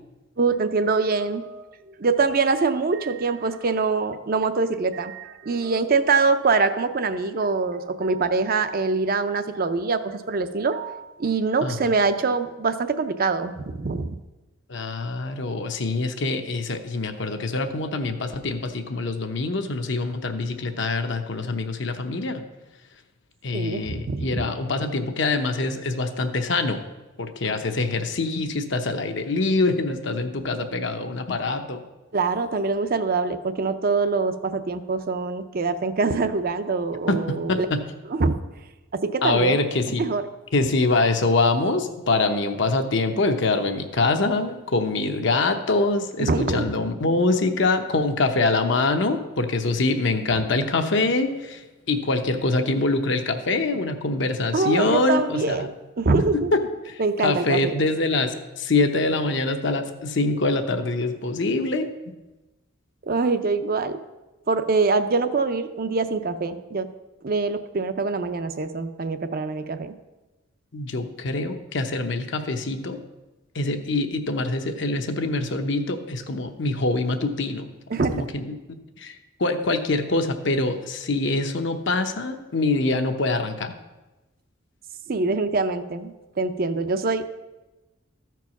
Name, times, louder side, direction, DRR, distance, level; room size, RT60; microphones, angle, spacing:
voice 1, 0.4-14.2 23.5-24.5 32.1-37.7 38.1-38.4 38.9-39.6 40.0-40.2 46.2-46.6 54.5-55.7 56.0-56.5 57.0-57.7 63.0-64.0 64.5-66.9 67.2-69.9 77.9-78.2 85.1-87.2, right 4 dB, 45° right, 9 dB, 0.5 m, -24 dB
voice 2, 14.7-22.4 23.4-26.8 27.2-31.8 37.1-37.8 39.2-40.0 40.5-55.7 56.5-61.9 70.7-73.0 73.5-77.7 78.1-78.6 79.0-83.7, left 3 dB, 60° left, 6 dB, 0.8 m, -24 dB
13.5 x 4.7 x 5.9 m, 1.1 s
head